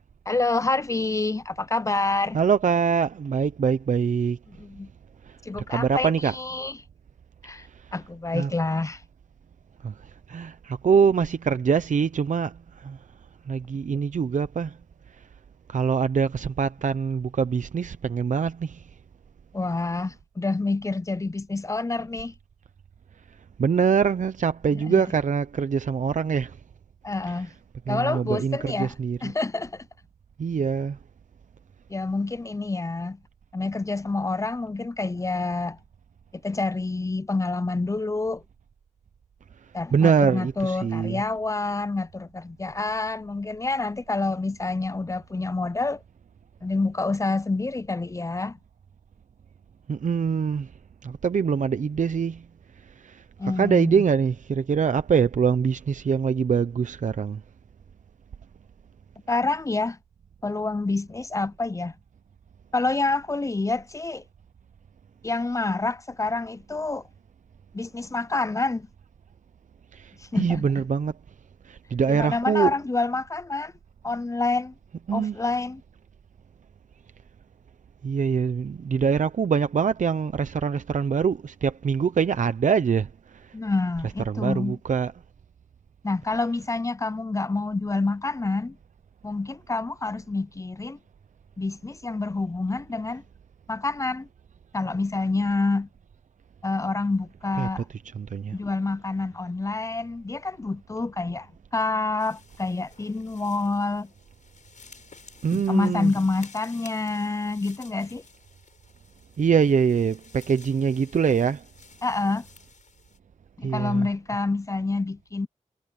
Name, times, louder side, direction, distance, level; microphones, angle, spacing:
voice 1, 0.3-2.4 4.5-4.9 5.4-6.8 7.4-9.0 19.5-22.3 24.7-25.0 27.0-27.5 27.9-28.9 29.2-29.9 31.9-33.2 33.5-35.8 36.4-38.4 39.7-46.0 46.6-48.6 53.4-54.0 59.3-60.0 60.4-61.9 62.7-64.2 65.2-67.0 67.7-68.9 70.2-70.6 72.1-73.7 74.0-74.7 75.1-75.8 83.5-84.8 86.0-88.8 89.2-91.0 91.6-93.2 93.7-94.3 94.7-95.9 96.6-97.9 98.5-101.5 101.7-104.1 105.5-108.2 112.0-112.5 113.6-115.5, left 3 dB, 25° left, 0.7 m, -27 dB
voice 2, 2.3-4.4 5.7-6.3 8.3-8.5 9.8-9.9 10.3-13.0 13.5-14.8 15.7-18.8 23.6-26.5 27.9-29.2 30.4-31.0 39.9-41.2 49.9-50.7 51.0-52.4 53.0-53.2 53.6-57.4 69.9-71.1 71.7-72.7 75.1-75.4 78.0-83.1 84.3-85.1 97.6-97.7 98.2-98.6 105.4-106.1 109.4-111.6 113.6-114.1, right 6 dB, 75° right, 0.7 m, -24 dB
sound 1, 102.2-113.2, left 5 dB, 75° left, 7.3 m, -52 dB
wide cardioid pair, 105°, 13 cm